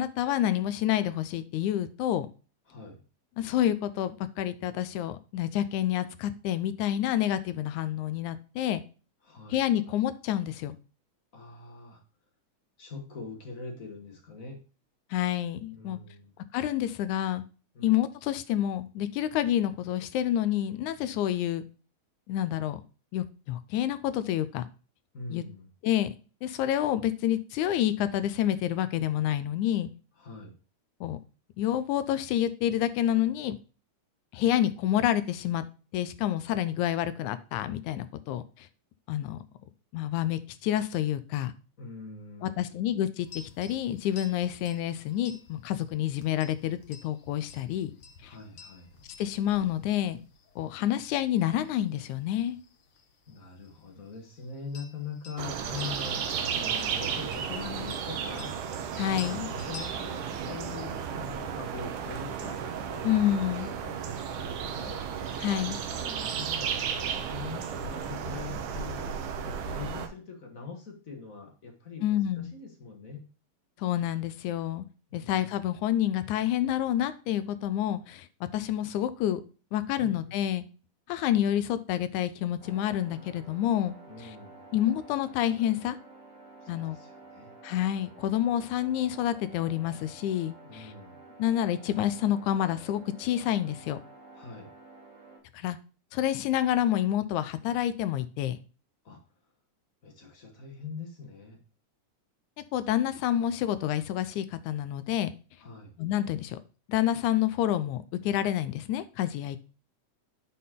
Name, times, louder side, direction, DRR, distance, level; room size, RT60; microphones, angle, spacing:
voice 1, 0.0-2.3 3.4-8.8 9.5-10.8 15.1-16.0 16.5-17.4 17.8-21.6 22.3-22.8 23.1-24.6 25.3-25.4 25.8-26.1 26.4-29.9 31.0-31.2 31.6-33.6 34.3-35.7 35.9-38.7 39.1-39.4 39.9-41.5 42.4-47.9 48.2-48.3 49.2-50.2 50.6-52.6 59.0-59.5 63.0-63.7 65.4-65.8 72.0-72.5 73.8-74.9 75.1-78.3 78.5-79.4 79.7-80.6 81.1-83.9 84.2-84.3 84.7-86.0 86.7-87.0 87.6-90.9 91.4-94.0 95.5-95.8 96.1-98.6 102.7-105.3 106.0-106.6 106.9-109.6, left 11 dB, 80° left, 13 dB, 2.0 m, -28 dB
voice 2, 2.7-3.0 9.2-9.6 9.9-10.0 11.3-12.0 12.8-14.6 15.7-16.3 17.7-17.9 25.1-25.7 30.2-30.5 41.8-42.9 48.2-48.9 53.3-58.6 59.2-65.0 65.9-69.2 69.6-73.2 75.1-75.7 80.0-80.4 84.1-84.7 86.6-87.5 90.6-91.2 94.3-94.7 99.0-99.2 100.0-101.6 105.6-105.9, left 4 dB, 40° left, 2 dB, 1.3 m, -43 dB
sound 1, 43.3-60.2, left 5 dB, 55° left, 1.7 m, -52 dB
sound 2, 55.4-70.1, right 7 dB, 80° right, 2.3 m, -34 dB
sound 3, 82.6-95.4, right 3 dB, 50° right, 3.3 m, -51 dB
9.3 x 4.3 x 3.7 m, 0.35 s
omnidirectional pair, 3.6 m